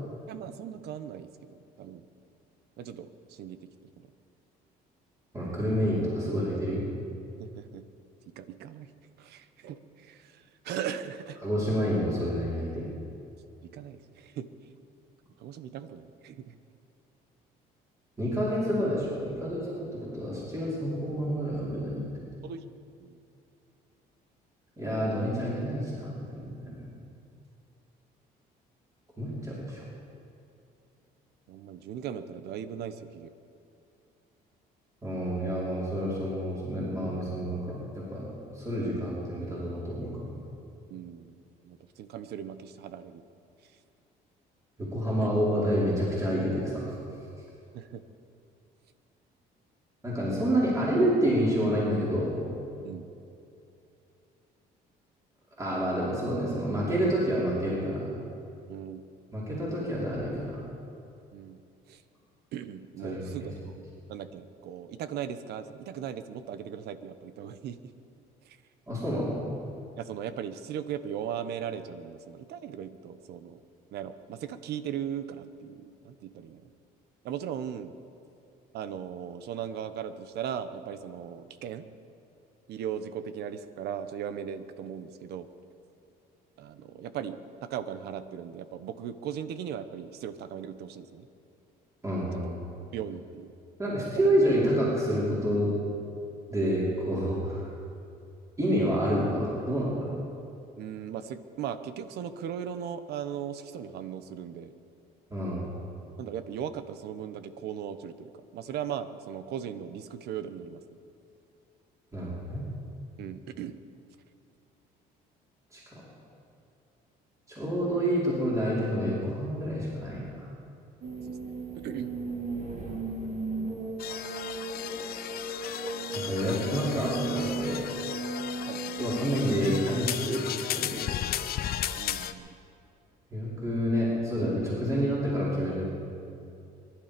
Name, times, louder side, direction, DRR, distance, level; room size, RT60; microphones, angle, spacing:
voice 1, 0.3-2.1 2.8-3.7 4.0-4.1 7.4-7.8 8.4-8.9 9.2-11.4 13.6-14.5 15.4-16.5 22.4-22.7 23.0-23.2 31.5-33.3 40.9-41.4 41.6-43.2 47.7-48.0 52.8-53.1 58.7-59.0 61.3-61.6 61.9-62.0 62.5-63.5 64.1-67.9 68.4-68.6 70.0-73.6 73.9-76.6 77.2-77.9 78.7-81.9 82.7-85.5 86.6-91.3 92.3-92.5 92.9-93.5 93.9-94.3 100.8-104.7 106.2-110.8 113.2-113.8 121.3-121.4 121.8-122.1 128.7-128.9 132.0-132.5, right 9 dB, 75° right, 12 dB, 1.0 m, -38 dB
voice 2, 5.3-6.8 11.4-12.9 18.2-22.4 24.8-26.9 29.2-29.8 35.0-40.4 44.8-46.9 50.0-52.4 55.6-58.2 59.3-60.6 63.0-63.5 68.9-69.4 92.0-92.6 93.8-95.7 96.5-97.7 98.6-100.1 105.3-105.7 112.1-112.6 115.7-115.8 117.5-120.5 126.1-127.8 129.0-130.4 130.7-131.1 133.3-135.8, equal, 20° right, -7 dB, 5.0 m, -28 dB
sound 1, 121.0-129.8, right 3 dB, 45° right, 2.3 m, -36 dB
sound 2, 124.0-132.3, left 11 dB, 65° left, 0.7 m, -35 dB
23.0 x 11.5 x 5.2 m, 2.6 s
cardioid pair, 110°, 17 cm